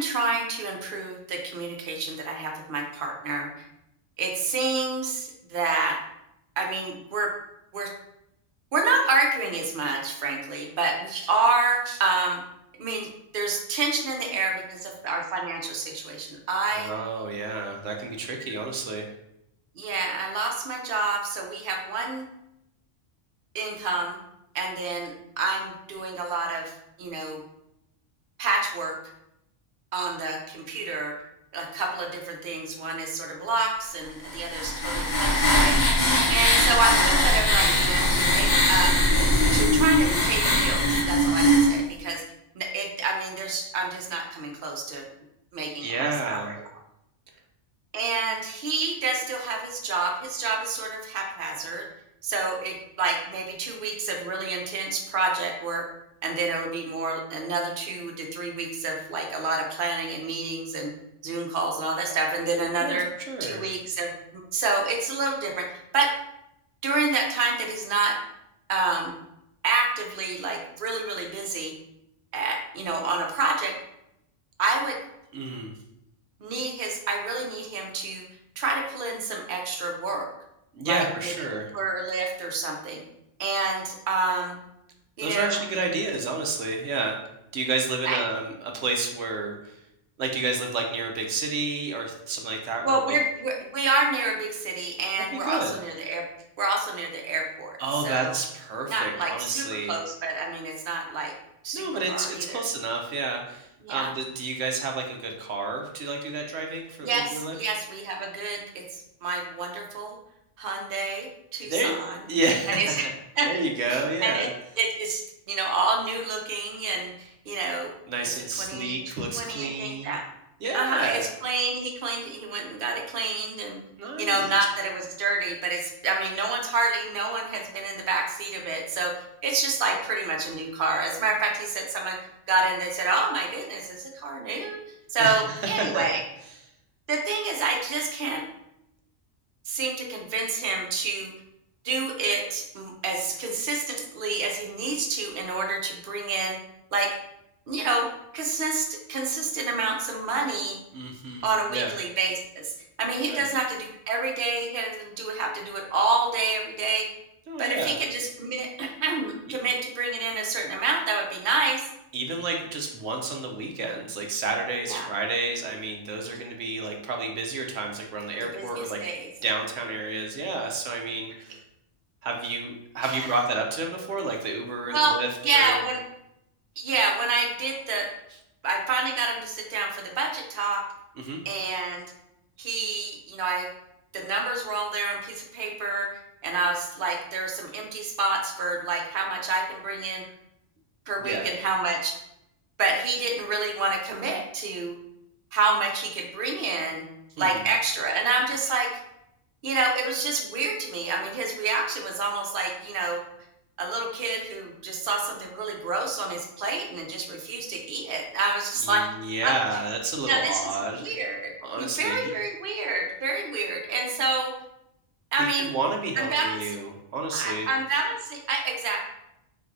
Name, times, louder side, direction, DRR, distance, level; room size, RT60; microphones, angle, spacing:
voice 1, 0.0-3.6 4.2-6.0 6.6-7.3 7.7-7.9 8.7-12.4 12.8-13.1 13.3-16.9 19.8-22.2 23.5-24.2 24.5-26.7 27.0-27.4 28.4-29.0 29.9-31.2 31.5-35.8 36.3-39.0 39.5-42.2 42.5-45.1 45.5-46.5 47.9-51.9 52.2-55.9 56.2-60.9 61.2-63.1 63.4-66.2 66.8-68.2 68.7-69.1 69.6-71.7 72.3-73.8 74.6-75.0 76.4-78.2 78.6-80.3 80.8-81.0 81.7-83.0 83.4-84.6 85.2-85.6 88.1-88.2 92.8-96.2 96.6-97.8 98.0-98.3 98.9-101.3 101.6-102.6 103.8-104.1 107.0-110.2 110.6-112.1 112.8-113.1 113.4-113.5 113.9-114.5 114.8-115.2 115.5-117.9 118.6-120.2 120.7-123.8 124.2-132.2 132.5-134.8 135.1-136.2 137.1-138.4 139.7-141.3 141.8-146.6 146.9-147.2 147.7-148.1 148.3-150.8 151.4-152.7 153.0-157.1 157.6-161.8 164.9-165.1 166.2-166.3 168.5-169.3 173.0-173.3 174.9-175.2 175.4-176.0 176.8-178.1 178.6-180.8 181.4-182.0 182.6-183.7 184.1-190.2 191.1-192.2 192.8-195.0 195.5-197.0 197.4-198.9 199.6-203.2 203.8-209.1 209.4-209.5 210.3-210.7 211.0-211.5 211.8-214.5 215.3-215.7 216.2-216.6 217.3-219.0, right 3 dB, 50° right, 2 dB, 0.8 m, -28 dB
voice 2, 16.7-19.1 45.8-46.5 62.8-63.0 63.3-63.6 75.3-75.7 80.7-81.7 85.2-87.2 87.5-89.8 90.2-93.0 95.3-95.7 97.8-99.9 101.7-107.6 111.6-112.0 112.3-112.9 113.5-114.5 118.1-120.2 120.6-121.3 124.0-124.5 135.2-136.1 150.9-151.9 153.3-153.5 157.5-158.0 162.1-169.0 169.4-171.6 172.2-175.8 181.2-181.4 191.2-191.5 197.4-197.6 208.8-211.1 211.6-212.2 215.4-217.7, right 3 dB, 85° right, 2 dB, 1.0 m, -30 dB
sound 1, 34.2-41.8, equal, 40° left, 1.1 m, -21 dB
5.7 x 2.6 x 2.6 m, 0.81 s
omnidirectional pair, 1.3 m